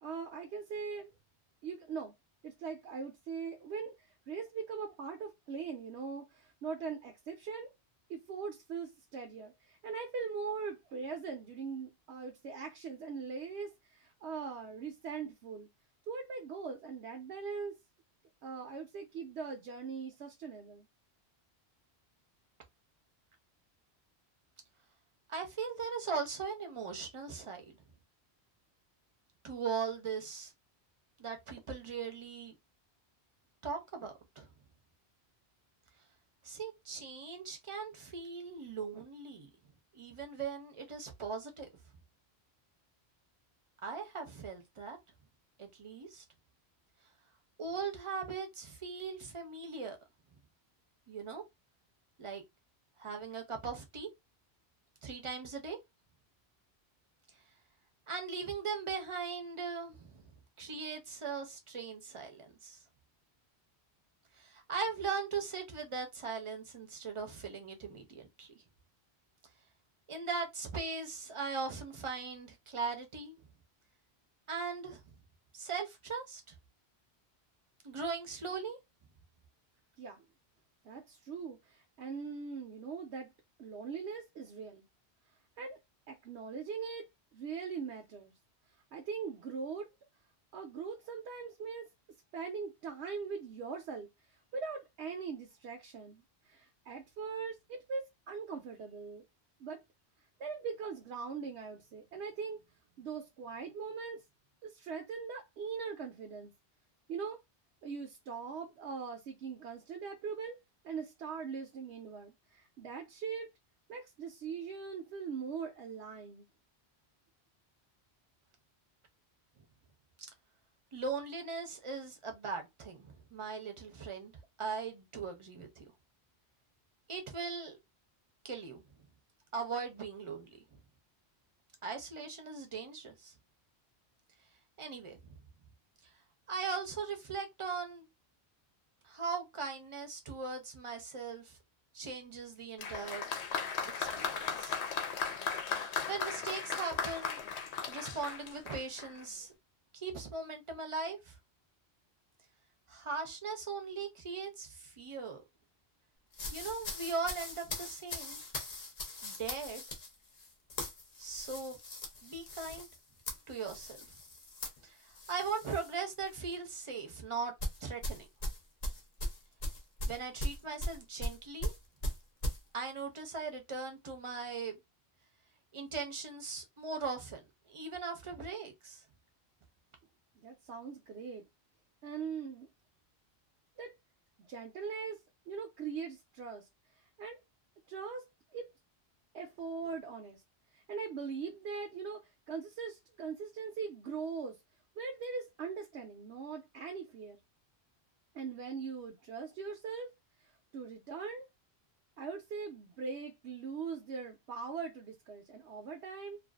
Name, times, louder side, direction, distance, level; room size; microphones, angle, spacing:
voice 1, 0.0-1.1 1.6-2.1 2.4-7.7 8.1-15.7 16.1-17.8 18.4-20.9 80.0-80.2 80.8-83.3 83.6-84.8 85.6-85.8 86.1-88.3 88.9-89.9 90.5-91.9 92.3-99.2 99.6-99.8 100.4-102.6 103.0-104.2 104.6-106.5 107.1-107.4 107.8-110.6 110.8-113.5 113.9-116.5 180.4-181.4 182.0-182.7 183.8-183.9 184.4-185.2 185.5-186.7 187.0-187.4 187.9-188.2 188.5-188.7 189.3-190.4 190.7-194.6 195.0-197.4 198.3-200.1 200.4-201.5 202.2-206.4, right 5 dB, 85° right, 0.9 m, -41 dB
voice 2, 25.3-27.6 29.4-30.5 31.2-32.6 33.6-34.5 36.4-39.5 39.9-41.7 43.8-45.0 45.6-46.2 47.6-50.0 51.1-51.4 52.2-52.4 53.0-54.1 55.0-55.8 58.1-60.2 60.6-62.8 64.4-68.5 70.1-73.4 74.5-75.0 75.5-76.5 77.8-78.8 120.9-124.3 124.6-125.8 127.1-127.8 128.4-128.8 129.5-130.8 131.8-133.3 134.8-135.4 136.5-138.1 139.0-141.6 141.9-143.3 143.8-144.8 145.5-147.4 147.9-149.5 149.9-151.3 152.9-155.4 156.5-158.4 159.2-159.8 161.2-161.8 162.2-162.9 163.5-164.2 164.8-165.0 165.3-167.5 167.8-168.3 170.1-171.7 172.7-174.8 175.7-179.0, right 5 dB, 40° right, 0.5 m, -39 dB
Applause, 142.8-149.2, left 6 dB, 85° left, 0.9 m, -37 dB
sound 1, 156.3-165.9 166.3-166.5 167.6-172.6, left 1 dB, 45° left, 0.7 m, -39 dB
2.5 x 2.3 x 2.3 m
omnidirectional pair, 1.1 m